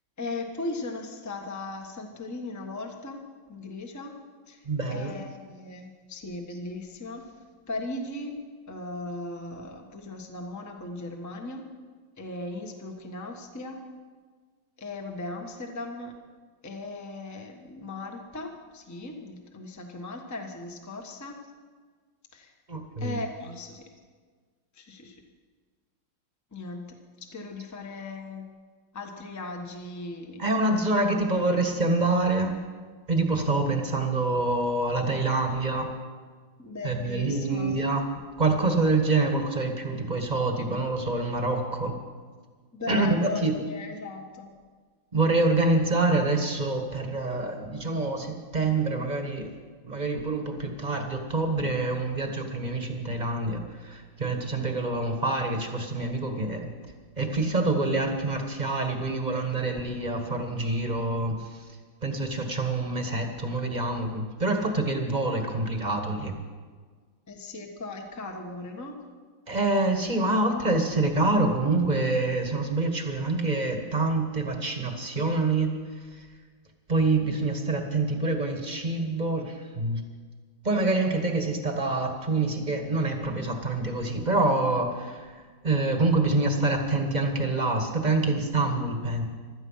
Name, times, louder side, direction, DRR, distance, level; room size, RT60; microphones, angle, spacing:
voice 1, 0.2-3.2 3.5-4.1 4.5-7.3 7.7-8.4 8.7-11.6 12.2-13.8 14.8-16.1 16.6-21.4 22.3-22.5 23.0-23.9 24.7-25.2 26.5-28.5 28.9-30.6 36.6-37.8 42.7-44.5 67.3-68.9, left 2 dB, 10° left, 3 dB, 1.1 m, -37 dB
voice 2, 4.6-5.2 22.7-23.2 30.4-32.6 33.1-35.9 36.8-38.1 38.4-41.9 42.9-43.6 45.1-49.5 49.8-56.7 57.2-61.6 62.0-66.4 69.5-75.7 76.1-76.2 76.9-80.0 80.6-85.3 85.6-89.2, right 2 dB, 25° right, 4 dB, 1.4 m, -26 dB
16.5 x 12.5 x 5.7 m, 1.5 s
omnidirectional pair, 2.3 m